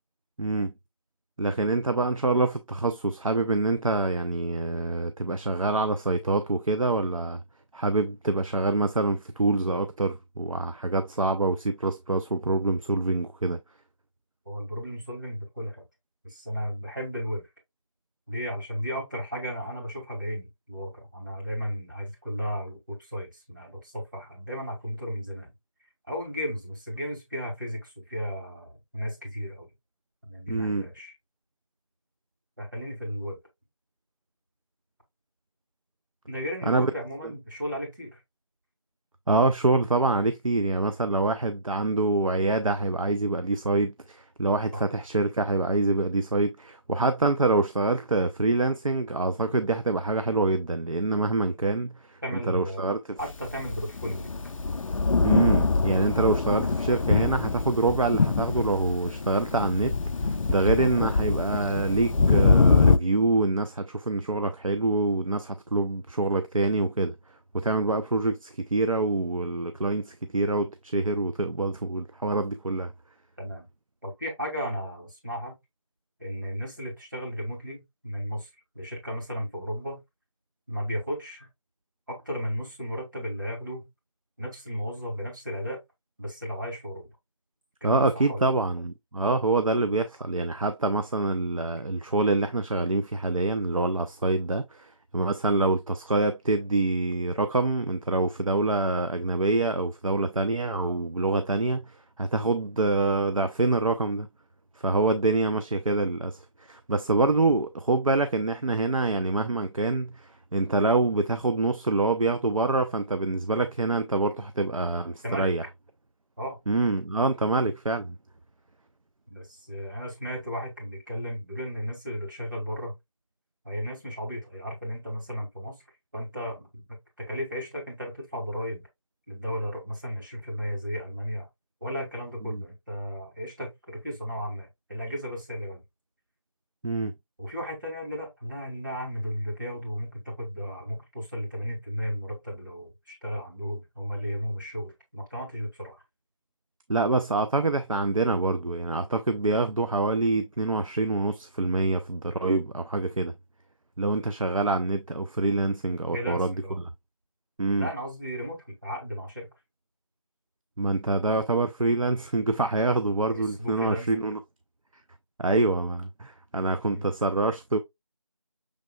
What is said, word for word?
إمم. لكن أنت بقى إن شاء الله في التخصُّص حابب إن أنت يعني آه، تبقى شغّال على سايتات وكده والّا حابب تبقى شغّال مثلًا في tools أكتر وحاجات صعبة وC++ وproblem solving وكده؟ هو البروبلم سولفنج في كل حته، بس انا بحب الويب. ليه؟ علشان دي اكتر حاجه انا أنا بشوفها بعيني في الواقع. انا دايما حياتي كلها ويب سايتس، ما بتصفح دايما على الكمبيوتر من زمان. او الجيمز، بس الجيمز فيها فيزيكس وفيها ناس كتير قوي، انا دي ما إمم. بحبهاش. فخليني في الويب. ده غير ان أنا ب الويب عموما الشغل عليه كتير. آه، الشغل طبعًا عليه كتير، يعني مثلًا لو واحد عنده عيادة هيبقى عايز يبقى ليه site، لو واحد اه فاتح شركة هيبقى عايز يبقى ليه site، وحتى أنت لو اشتغلت freelancing أعتقد دي هتبقى حاجة حلوة جدًا، لإن مهمًا كان أنت لو تعمل اشتغلت حتى في تعمل بورتفوليو. إمم، يعني أنت لو اشتغلت في شركة هنا هتاخد ربع اللي هتاخده لو اشتغلت على النت، ده غير إن هيبقى ليك review والناس هتشوف إن شغلك حلو والناس هتطلب شغلك تاني وكده، وتعمل بقى projects كتيرة والclients كتيرة وتتشهر وتقبض والحوارات دي كلها. تمام. طب في حاجه انا بسمعها، ان الناس اللي بتشتغل ريموتلي من مصر لشركه مثلا في اوروبا ما بياخدش اكتر من نص المرتب اللي هياخده نفس الموظف بنفس الاداء، بس لو عايش في اوروبا. الكلام ده اه صح اكيد ولا لا؟ طبعا، اه هو ده اللي بيحصل، يعني حتى مثلا ال- الشغل اللي احنا شغالين فيه حاليا اللي هو اللي على السايت ده، مثلا لو التاسكاية بتدي رقم، انت لو في دولة أجنبية أو في دولة تانية أو بلغة تانية هتاخد آه، ضعفين الرقم ده. فهو الدنيا ماشية كده للأسف. بس برضو خد بالك ان احنا هنا يعني مهما كان، انت لو بتاخد نص اللي هو بياخده بره فانت بالنسبة لك هنا انت برضو هتبقى مستريح. كمالك. اه. امم اه انت مالك فعلا. بس انا سمعت واحد كان بيتكلم بيقول ان الناس اللي بتشتغل بره هي ناس مش عبيطه، هي عارفه ان انت مثلا في مصر، فانت تكاليف عيشتك انت اللي بتدفع ضرائب للدوله مثلا عشرين في المية زي المانيا، ولا الكلام ده كله. انت عيشتك رخيصه نوعا ما، الاجهزه بس هي اللي غالية. امم وفي واحد تاني قال لي لا لا لا يا عم، دول اللي بياخدوا ممكن تاخد، ممكن توصل ل ثمانين في المية من المرتب لو تشتغل عندهم، هم اللي يهمهم الشغل. ما اقتنعتش بيه بصراحة. لا بس اعتقد احنا عندنا برضو، يعني اعتقد بياخدوا حوالي اتنين وعشرين ونص في المية في الضرايب او حاجة كده، لو انت شغال على النت او فريلانسنج او الحوارات دي فريلانسنج اه. كلها. لا امم انا قصدي ريموتلي عقد مع شركة. ما انت ده يعتبر فريلانسنج فهياخدوا برضو ال اسمه اتنين وعشرين فريلانسنج. ونص. ايوه، ما انا كنت سرشت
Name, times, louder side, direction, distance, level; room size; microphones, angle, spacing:
voice 1, 0.4-0.7 1.4-7.4 7.7-13.6 30.5-30.8 36.7-36.9 39.3-53.2 55.2-59.9 60.2-67.1 67.5-72.9 87.8-104.3 104.8-115.6 116.7-118.2 132.5-132.6 136.8-137.1 146.9-153.3 154.0-156.9 157.6-157.9 160.8-164.4 165.4-167.8, right 2 dB, 85° right, 0.6 m, -26 dB
voice 2, 14.5-15.8 16.2-17.4 18.3-25.5 26.1-29.7 30.2-31.1 32.6-33.4 36.3-38.2 44.7-44.8 52.2-54.3 73.4-73.7 74.0-75.6 76.2-78.5 78.7-80.0 80.7-81.5 82.1-83.9 84.4-85.8 86.2-87.1 87.8-88.5 115.2-115.5 116.4-116.6 119.3-122.9 123.6-125.8 126.1-128.8 129.3-131.5 131.8-135.8 137.4-146.0 156.1-156.8 157.7-159.5 163.3-164.3 166.9-167.1, equal, 35° right, 2.3 m, -34 dB
Thunder, 53.4-63.0, left 4 dB, 75° left, 0.4 m, -24 dB
6.5 x 3.5 x 2.3 m
figure-of-eight pair, 175°, 17 cm